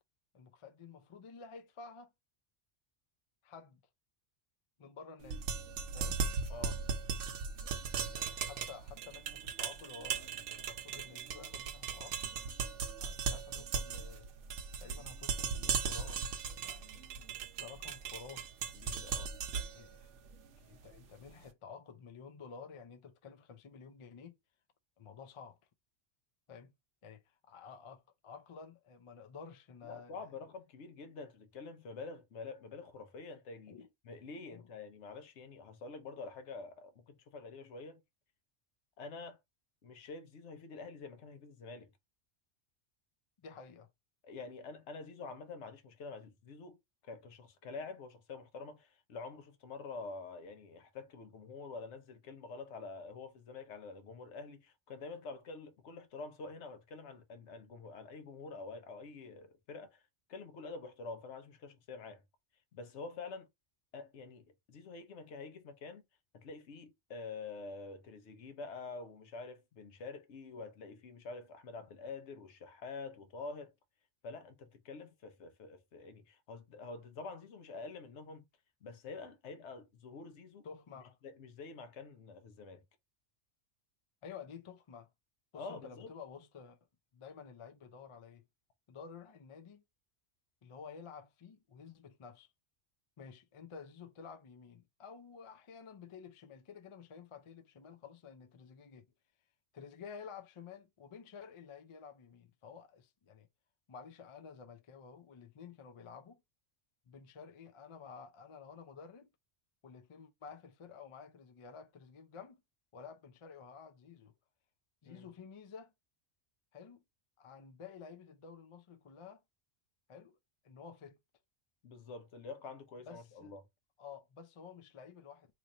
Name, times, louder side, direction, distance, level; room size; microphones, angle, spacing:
voice 1, 0.3-2.1 3.4-3.8 4.8-5.5 5.9-6.2 8.1-12.4 13.0-14.3 14.8-16.2 16.6-16.9 17.6-18.5 19.5-20.1 20.6-24.4 25.0-25.6 26.5-26.7 27.0-30.3 33.7-33.9 34.5-34.7 43.4-43.9 80.6-81.2 84.2-85.1 85.5-86.8 87.1-88.5 88.9-89.8 90.6-92.5 93.2-99.0 99.7-103.5 103.9-106.4 107.1-109.3 109.8-112.6 112.9-114.3 115.0-115.9 116.7-117.0 117.4-119.4 120.1-120.4 120.6-121.2 123.0-123.6 124.0-125.5, left 6 dB, 50° left, 0.3 m, -51 dB
sound 1, 5.2-21.3, right 6 dB, 90° right, 1.0 m, -38 dB
voice 2, 6.5-6.8 18.8-19.3 29.8-33.8 34.1-38.0 39.0-39.4 39.8-41.9 44.2-46.8 47.0-60.0 60.3-62.2 62.7-63.5 63.9-66.0 66.3-73.7 74.2-78.5 78.8-80.6 81.2-82.8 85.5-86.1 115.1-115.3 121.8-123.6, left 4 dB, 75° left, 1.0 m, -47 dB
3.1 x 2.4 x 4.0 m
omnidirectional pair, 1.2 m